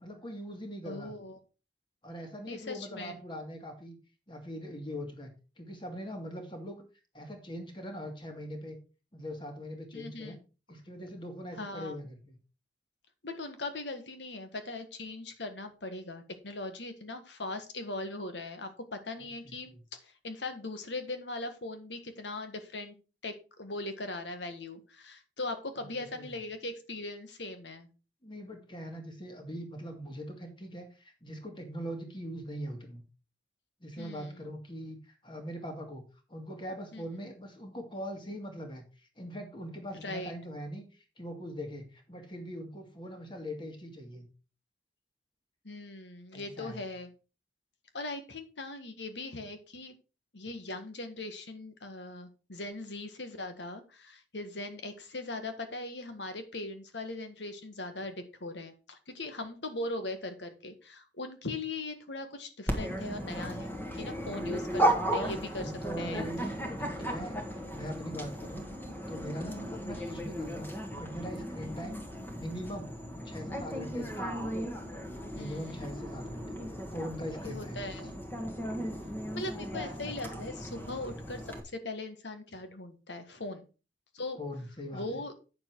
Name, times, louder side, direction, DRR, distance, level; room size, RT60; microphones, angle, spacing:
voice 1, 0.0-1.1 2.0-4.0 4.3-6.8 7.1-8.8 9.1-10.4 10.7-12.4 19.2-19.8 25.8-26.3 28.2-33.0 33.8-36.0 36.3-38.8 39.2-44.3 46.3-46.9 65.5-68.7 69.1-70.7 71.0-72.0 72.3-72.9 73.2-74.5 75.3-76.6 76.9-78.0 84.4-85.2, equal, 25° left, 4 dB, 2.1 m, -41 dB
voice 2, 0.8-1.4 2.5-3.1 9.9-10.4 11.6-11.9 13.2-19.7 20.2-22.9 23.2-27.9 34.0-34.4 36.9-37.0 40.0-40.3 45.6-47.1 47.9-49.9 50.3-66.3 69.9-70.1 75.3-75.9 77.4-78.1 79.3-81.4 81.7-83.7 84.1-84.4 84.9-85.3, left 2 dB, 90° left, 8 dB, 1.7 m, -40 dB
Dog, 62.7-81.6, equal, 10° left, 1.6 m, -36 dB
8.5 x 7.0 x 4.6 m, 0.33 s
head